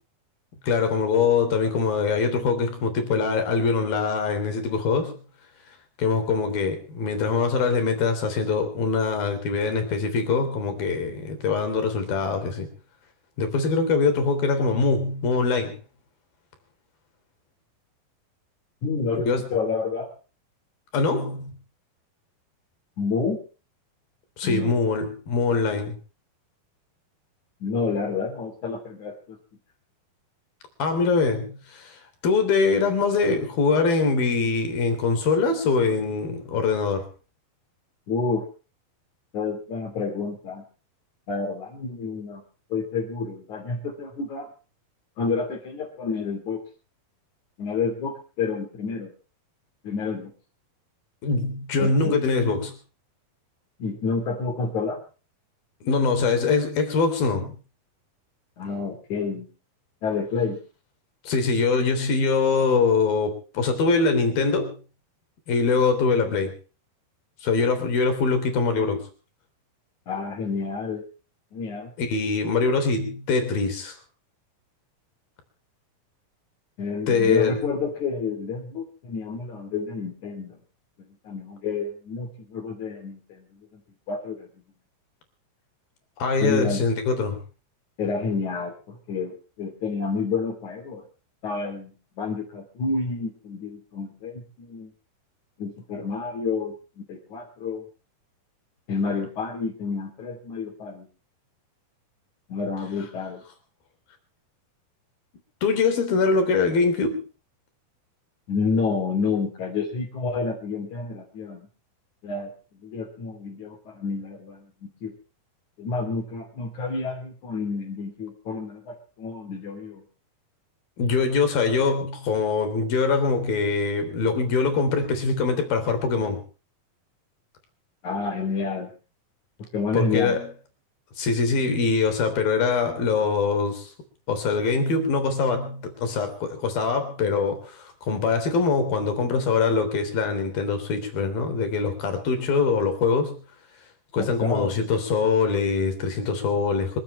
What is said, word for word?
Claro, como el Go, también como hay otro juego que es como tipo el Al- Albion Online, ese tipo de juegos, que vemos como que mientras más horas le metas haciendo una actividad en específico, como que te va dando resultados y así. Después creo que había otro juego que era como Mu, Mu Online. No ¿Ibas- registro, la verdad. ¿Ah, no? ¿Mu? Sí, No, Mu, On- Mu Online. no, la verdad, no, esta es la primera vez que lo escucho. Ah, mira, ve. ¿Tú te eras más de jugar en, vi- en consolas o en ordenador? Uf, esa es buena pregunta. La verdad, no estoy seguro. O sea, yo empecé a jugar cuando era pequeño con el Xbox, con el Xbox, pero el primero, primero Xbox. Yo nunca he tenido Xbox. Y nunca tuvo consola. No, no, o sea, es, es- Xbox no. Ah, ok. La de Play. Sí, sí, yo, yo sí, yo. O sea, tuve la Nintendo y luego tuve la Play. O sea, yo era, yo era full loquito Mario Bros. Ah, genial, genial. Y Mario Bros. Y Tetris. Eh, yo Te... recuerdo que el Xbox tenía emuladores de Nintendo. Entonces también jugué muchos juegos de Nintendo sesenta y cuatro de Xbox. Ah, ya, Y del eh, sesenta y cuatro. era genial porque eh, tenía muy buenos juegos. Estaba el Banjo-Kazooie, el Diddy Kong Racing, el Super Mario sesenta y cuatro, el Mario Party, tenía tres Mario Party. Era brutal. ¿Tú llegaste a tener lo que era el GameCube? No, nunca. Yo soy como de la siguiente generación. O sea, eso ya es como muy viejo para mí, la verdad. GameCube. Es más, nunca, nunca había alguien con el GameCube, por lo menos aquí como donde yo vivo. Yo, yo, o sea, yo, como, yo era como que lo- yo lo compré específicamente para jugar Pokémon. Ah, genial. Pokémon es Porque genial. era, sí, sí, sí, y, o sea, pero era los, o sea, el GameCube no costaba, t- o sea, co- costaba, pero compara, así como cuando compras ahora lo que es la Nintendo Switch, ¿ves, no? De que los cartuchos o los juegos cuestan como Costados. doscientos soles, trescientos soles,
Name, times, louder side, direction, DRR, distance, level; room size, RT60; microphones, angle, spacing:
voice 1, 0.6-5.2 6.0-12.7 13.4-15.8 19.2-19.5 20.9-21.5 24.4-26.0 30.8-32.0 32.2-37.1 51.2-52.7 55.8-57.5 61.3-64.8 65.5-66.6 67.4-69.1 72.0-74.0 77.1-77.6 86.2-87.4 105.6-107.2 121.0-126.4 129.9-130.5 131.2-133.9 134.3-143.4 144.1-147.0, left 4 dB, 75° left, 6 dB, 5.4 m, -23 dB
voice 2, 18.8-20.1 23.0-23.4 24.4-24.7 27.6-29.4 38.1-38.5 39.3-40.6 41.3-42.4 42.7-44.5 45.2-46.6 47.6-49.1 49.8-50.3 51.8-52.1 53.8-55.0 58.6-59.5 60.0-60.6 70.1-71.0 71.5-71.9 76.8-80.6 81.2-83.8 84.1-84.5 86.4-86.8 88.0-91.0 91.4-94.9 95.6-97.8 98.9-101.1 102.5-103.4 108.5-111.7 112.2-115.1 115.8-120.0 128.0-128.9 129.7-130.4 144.2-144.7, left 4 dB, 55° left, -1 dB, 4.3 m, -29 dB
25.0 x 15.5 x 3.2 m, 0.36 s
omnidirectional pair, 4.3 m